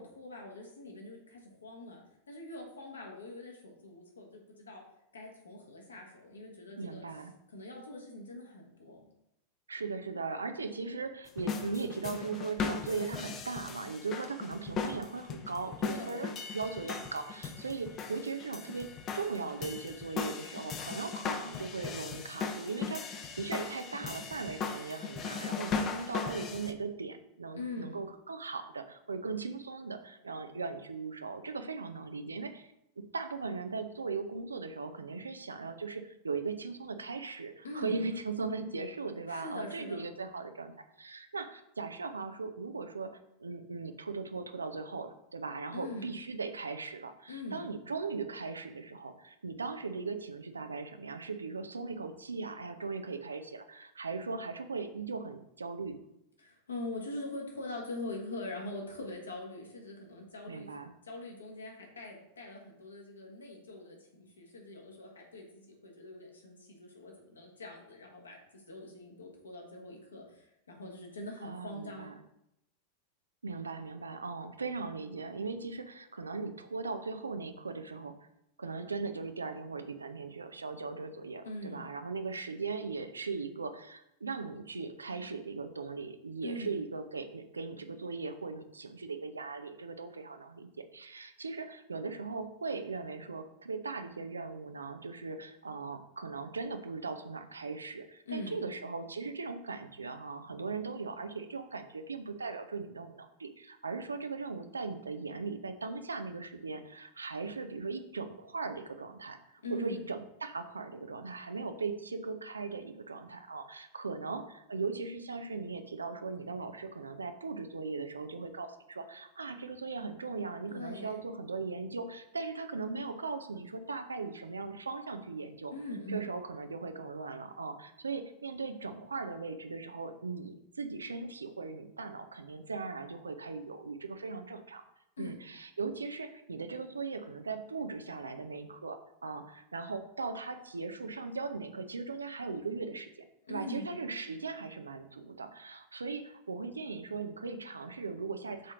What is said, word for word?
吐吧，我的心里面就开始慌了。但是越慌吧，我又有点手足无措，就不知道该从何下手，因为觉得这个明白。可能要做的事情真的很多。是的，是的，而且其实也你也知道，就是说年纪也很大嘛，也就是说他可能评分也会很高，评分要求也很高，所以尤其是这种特别重要的一些作业的时候，可能就会容易卡住，因为它其实太大了，范围可能也很大，不知道它有哪个点能能够嗯。更好的或者更轻松的让让你去入手，这个非常能理解，因为。大部分人在做一个工作的时候，肯定是想要就是有一个轻松的开始和一个嗯，轻松的结束，对吧？啊，是的，这是一个是的。最好的状态。那假设哈说，如果说，嗯，你拖拖拖拖到最后了，对吧？然后必嗯须得开始了，当你嗯。终于开始的时候，你当时的一个情绪大概是什么样？是比如说松一口气呀，哎呀，终于可以开始写了，还是说还是会依旧很焦虑？嗯，我就是会拖到最后一刻，然后特别焦虑，甚至可能焦虑明白。焦虑中间还带带了很多的这个内疚的情绪，甚至有的时候还对自己会觉得有点生气，就是我怎么能这样子，然后把这所有的事情都拖到最后一刻，然后就是真的很啊，慌张。明白。明白明白，哦，非常理解。因为其实可能你拖到最后那一刻的时候，可能真的就是第二天或者第三天需要需要交这个作业了，对吧？嗯然后那个时间也是一个让你去开始的一个动力，也是一嗯个给给你这个作业或者你情绪的一个压力，这个都非常能理解。其实有的时候会认为说特别大的一些任务呢，就是呃，可能真的不知道从哪儿开始。但这个嗯时候，其实这种感觉哈，很多人都有，而且这种感觉并不代表说你没有能力，而是说这个任务在你的眼里，在当下那个时间，还是比如说一整块儿的一个状态，或者说一嗯整大块儿的一个状态，还没有被切割开的一个状态啊。可能，呃尤其是像是你也提到说，你的老师可能在布置作业的时候就会告诉你说，啊，这个作业很重要，你可能需要对。做很多研究，但是他可能没有告诉你说大概以什么样的方向去研究，嗯嗯这时候可能就会更乱了啊。所以面对整块儿的位置的时候，你自己身体或者你大脑肯定自然而然就会开始犹豫，这个非常正常。嗯，嗯尤其是你的这个作业可能在布置下来的那一刻啊，然后到它结束上交的那一刻，其实中间还有一个月的时间，对吧？其实它这个嗯时间还是蛮足的，所以我会建议说，你可以尝试着，如果下一次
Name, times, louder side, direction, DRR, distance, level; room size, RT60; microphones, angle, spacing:
voice 1, 0.0-4.8 5.1-7.0 7.5-9.1 15.8-16.2 27.5-28.0 37.6-38.0 39.3-40.0 45.7-46.1 47.3-47.7 56.4-60.7 61.0-72.1 81.4-81.9 86.4-86.8 98.2-98.6 109.6-110.0 120.7-121.2 125.7-126.3 135.2-135.3 143.4-143.9, left 2 dB, 70° left, 0 dB, 1.5 m, -43 dB
voice 2, 6.8-7.3 9.7-32.7 33.0-40.7 41.0-56.0 60.5-60.9 71.4-72.1 73.4-78.3 78.6-125.7 126.1-134.8 135.2-143.1 143.5-148.7, right 4 dB, 75° right, 9 dB, 0.5 m, -39 dB
sound 1, 11.3-26.7, left 5 dB, 30° left, 0.7 m, -38 dB
6.3 x 4.3 x 3.7 m, 0.81 s
figure-of-eight pair, 90°, 0 cm